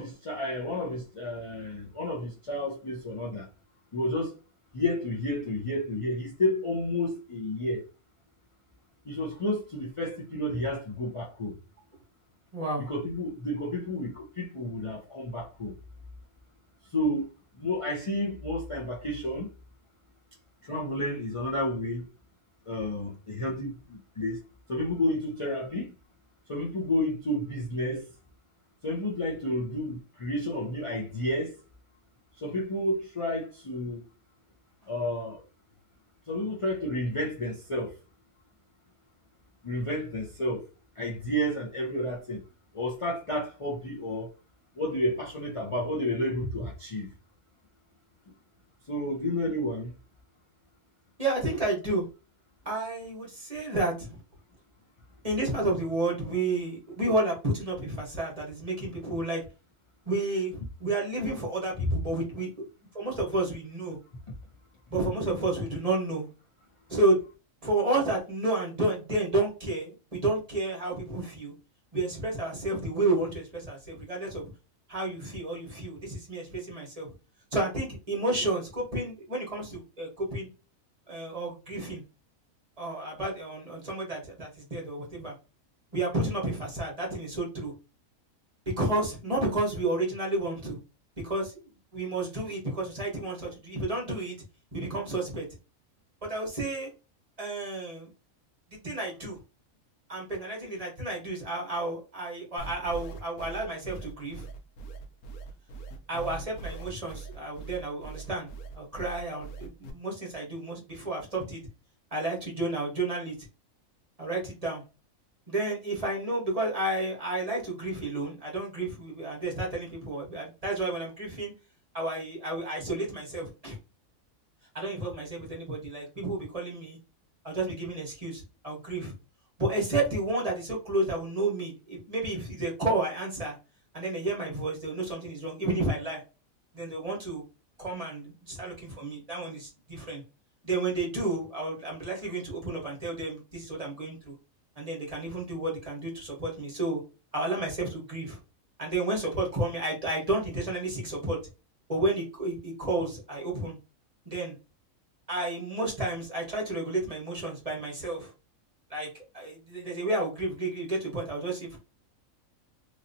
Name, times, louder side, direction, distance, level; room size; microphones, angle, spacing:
voice 1, 0.0-3.5 3.9-4.4 4.7-7.9 9.0-11.5 12.8-15.7 16.9-17.3 17.6-19.5 20.6-22.1 22.7-24.4 24.7-25.9 26.5-28.1 28.8-31.6 32.4-34.0 34.9-35.4 36.3-38.0 39.6-40.7 41.0-42.4 42.7-44.3 44.8-47.1 48.9-49.9 61.8-61.9, left 1 dB, 35° left, 0.5 m, -31 dB
voice 2, 12.5-12.9 51.2-52.0 52.6-54.1 55.2-59.4 60.0-62.6 62.9-64.0 64.9-66.3 66.9-67.2 67.6-71.5 71.9-74.5 74.9-77.1 77.5-80.5 81.1-82.0 82.8-85.3 85.9-87.7 88.7-90.8 91.2-94.4 94.7-95.5 96.2-96.9 97.4-98.1 98.8-99.4 100.1-104.5 106.1-111.6 112.1-113.3 114.2-114.8 115.5-121.5 121.9-123.8 124.7-127.0 127.4-129.1 129.6-133.6 133.9-136.2 136.7-137.4 137.8-140.2 140.6-144.3 144.8-147.0 147.3-148.4 148.8-151.4 151.9-153.8 154.2-154.5 155.3-158.3 158.9-159.1 159.3-161.8, right 2 dB, 30° right, 1.2 m, -31 dB
sound 1, 102.6-109.9, right 3 dB, 90° left, 1.1 m, -41 dB
3.0 x 2.8 x 2.6 m
omnidirectional pair, 1.5 m